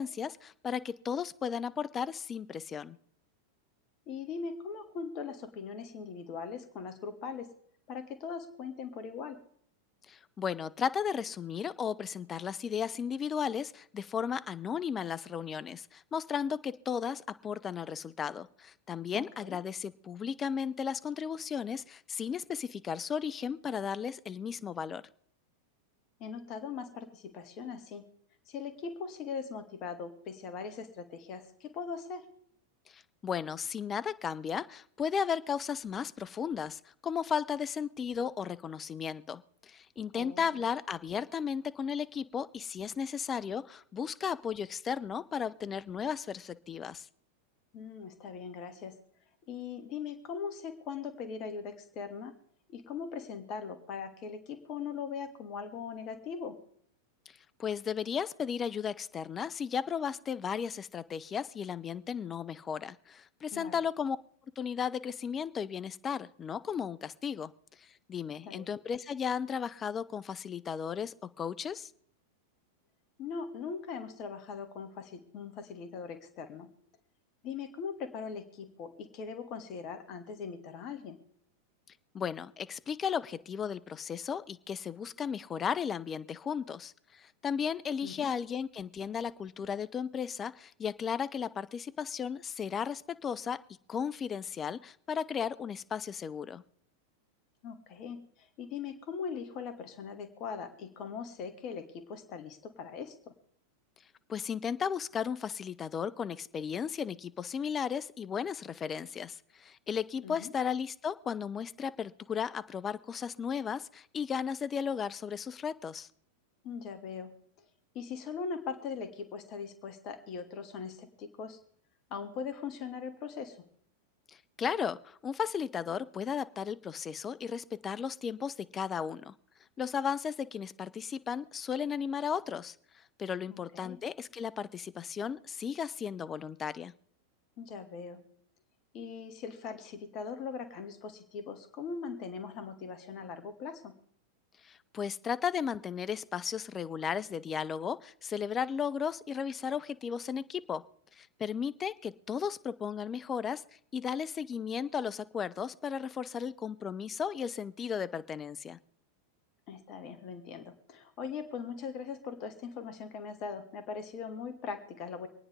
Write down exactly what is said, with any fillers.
instancias para que todos puedan aportar sin presión. Y dime, ¿cómo junto las opiniones individuales con las grupales para que todas cuenten por igual? Bueno, trata de resumir o presentar las ideas individuales de forma anónima en las reuniones, mostrando que todas aportan al resultado. También Ok. agradece públicamente las contribuciones sin especificar su origen para darles el mismo valor. He notado más participación así. Si el equipo sigue desmotivado pese a varias estrategias, ¿qué puedo hacer? Bueno, si nada cambia, puede haber causas más profundas, como falta de sentido o reconocimiento. Intenta Oh. hablar abiertamente con el equipo y, si es necesario, busca apoyo externo para obtener nuevas perspectivas. Mm, está bien, gracias. Y dime, ¿cómo sé cuándo pedir ayuda externa y cómo presentarlo para que el equipo no lo vea como algo negativo? Pues deberías pedir ayuda externa si ya probaste varias estrategias y el ambiente no mejora. Vale, Preséntalo como una oportunidad de crecimiento y bienestar, no como un castigo. Dime, está ¿en tu bien. empresa ya han trabajado con facilitadores o coaches? No, nunca hemos trabajado con un faci- un facilitador externo. Dime, ¿cómo preparo el equipo y qué debo considerar antes de invitar a alguien? Bueno, explica el objetivo del proceso y que se busca mejorar el ambiente juntos. También elige a Ujú. alguien que entienda la cultura de tu empresa y aclara que la participación será respetuosa y confidencial para crear un espacio seguro. Ok. Y dime, ¿cómo elijo a la persona adecuada y cómo sé que el equipo está listo para esto? Pues intenta buscar un facilitador con experiencia en equipos similares y buenas referencias. El equipo Ujú. estará listo cuando muestre apertura a probar cosas nuevas y ganas de dialogar sobre sus retos. Ya veo. Y si solo una parte del equipo está dispuesta y otros son escépticos, ¿aún puede funcionar el proceso? Claro, un facilitador puede adaptar el proceso y respetar los tiempos de cada uno. Los avances de quienes participan suelen animar a otros, pero lo Ok, importante es que la participación siga siendo voluntaria. ya veo. Y si el facilitador logra cambios positivos, ¿cómo mantenemos la motivación a largo plazo? Pues trata de mantener espacios regulares de diálogo, celebrar logros y revisar objetivos en equipo. Permite que todos propongan mejoras y dale seguimiento a los acuerdos para reforzar el compromiso y el sentido de pertenencia. Está bien, lo entiendo. Oye, pues muchas gracias por toda esta información que me has dado. Me ha parecido muy práctica. La voy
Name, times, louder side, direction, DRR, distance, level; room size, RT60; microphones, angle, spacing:
voice 1, 0.0-3.0 10.1-25.0 32.9-47.1 57.6-64.2 64.6-67.5 67.8-71.9 82.1-93.6 93.9-96.6 104.3-116.1 124.6-129.3 129.8-136.9 144.6-150.8 151.2-153.6 153.9-158.8, left 7 dB, 25° left, 14 dB, 0.5 m, -35 dB
voice 2, 4.1-7.5 7.9-9.4 19.1-19.6 26.2-28.0 28.5-32.3 40.2-40.6 47.7-49.0 49.5-52.3 52.7-56.6 63.5-63.8 68.4-68.7 73.2-76.7 77.4-81.2 88.0-88.3 97.6-103.3 110.2-110.5 116.6-117.3 117.9-121.6 122.1-123.6 133.5-134.0 137.6-138.2 138.9-143.9 159.7-165.3, left 6 dB, 40° left, 9 dB, 1.6 m, -40 dB
25.5 x 9.4 x 3.6 m, 0.64 s
figure-of-eight pair, 90°, 0 cm